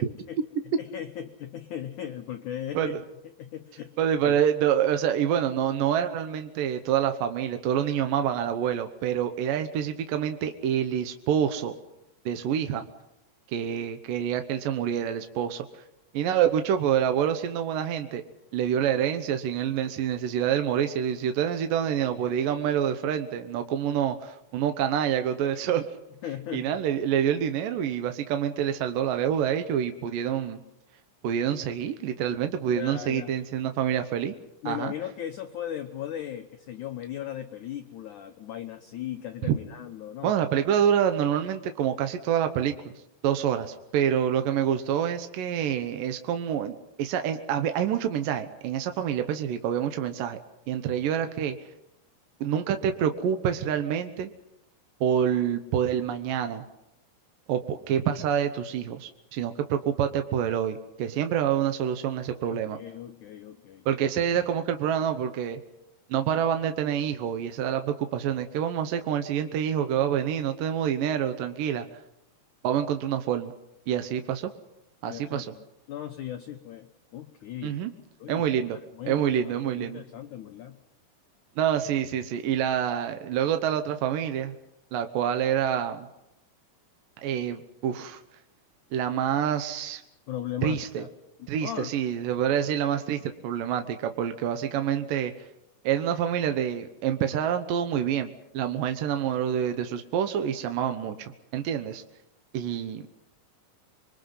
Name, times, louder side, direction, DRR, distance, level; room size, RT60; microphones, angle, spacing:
voice 1, 0.8-2.9 3.4-3.9 4.2-4.4 26.2-26.8 32.7-33.3 34.6-40.3 62.4-63.8 75.1-77.8 78.2-78.4 78.7-80.8 90.3-91.1 91.4-91.9, left 11 dB, 90° left, 6 dB, 1.7 m, -37 dB
voice 2, 4.0-11.7 12.3-12.8 13.5-15.6 16.1-18.2 18.5-25.9 26.5-30.6 31.2-34.3 34.7-34.9 39.4-39.5 40.2-42.8 43.2-50.4 50.7-51.6 52.4-54.3 55.0-56.6 57.5-62.8 63.9-65.6 66.1-71.9 72.6-73.5 73.9-74.5 75.0-75.5 77.6-77.9 78.3-78.8 79.1-80.0 81.6-84.6 84.9-86.1 87.2-88.2 88.9-90.0 90.6-91.0 91.5-95.3 95.8-102.0 102.5-103.0, right 9 dB, 70° right, 7 dB, 2.2 m, -27 dB
27.0 x 23.5 x 5.7 m, 0.86 s
omnidirectional pair, 5.1 m